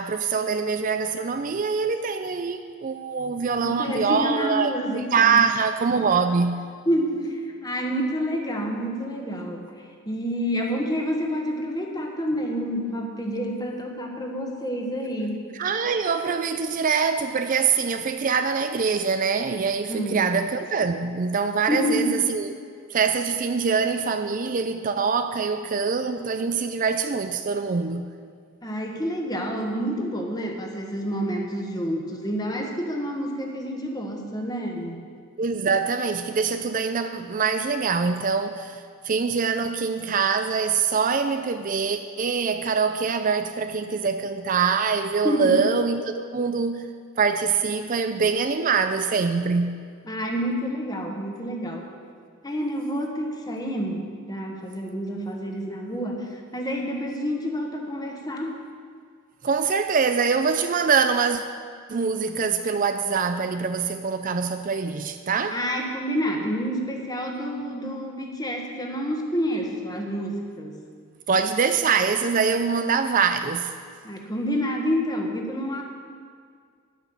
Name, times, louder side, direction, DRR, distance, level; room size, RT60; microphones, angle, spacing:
voice 1, 0.0-4.7 5.1-6.7 15.5-22.5 22.9-28.1 35.4-46.9 47.2-49.8 59.4-61.4 61.9-65.6 71.3-73.7, right 5 dB, 40° right, 8 dB, 0.4 m, -24 dB
voice 2, 3.6-5.4 6.8-15.5 19.9-20.2 21.7-22.1 28.6-35.0 45.2-45.6 50.0-51.9 52.4-54.0 54.3-58.5 65.5-70.8 74.0-75.8, equal, 15° left, 2 dB, 1.3 m, -28 dB
10.5 x 9.2 x 6.9 m, 2.1 s
head